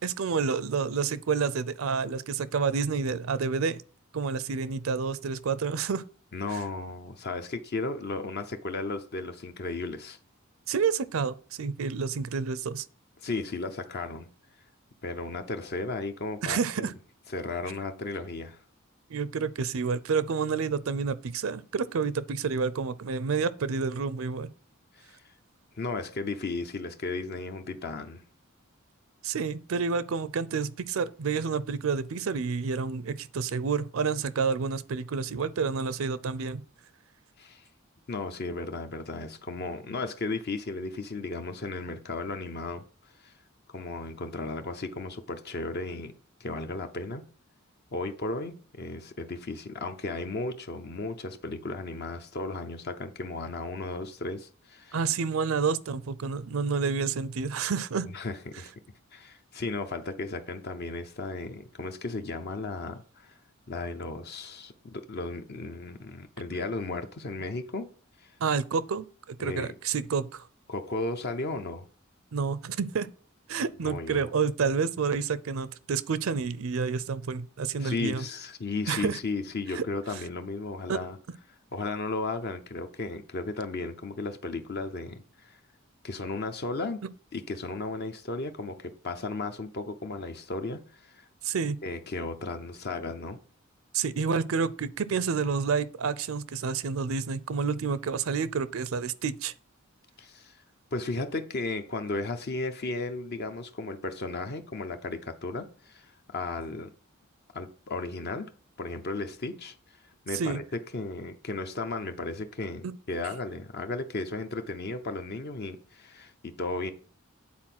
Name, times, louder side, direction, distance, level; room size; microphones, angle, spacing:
voice 1, 0.0-3.8 4.1-6.0 10.7-12.9 16.4-16.9 19.1-24.5 29.2-36.6 54.9-58.1 68.4-70.4 72.3-73.1 73.5-78.2 78.9-79.2 79.7-79.8 80.9-81.0 91.4-91.8 93.9-99.5 110.3-110.6 112.8-112.9, right 5 dB, 80° right, 0.5 m, -29 dB
voice 2, 6.3-10.2 13.2-14.3 15.0-16.9 17.3-18.6 24.9-25.2 25.8-28.2 37.4-37.6 38.1-42.8 43.2-43.3 43.7-46.1 46.4-47.2 47.9-55.0 58.1-58.7 59.1-63.4 63.7-67.9 68.2-68.3 69.4-69.7 70.7-71.9 73.8-74.3 77.8-81.2 81.7-85.6 86.0-87.0 87.3-91.3 91.8-93.4 100.2-100.6 100.9-106.9 107.5-108.5 108.8-109.8 110.3-116.9, left 3 dB, 50° left, 0.7 m, -35 dB
8.7 x 4.1 x 5.9 m
head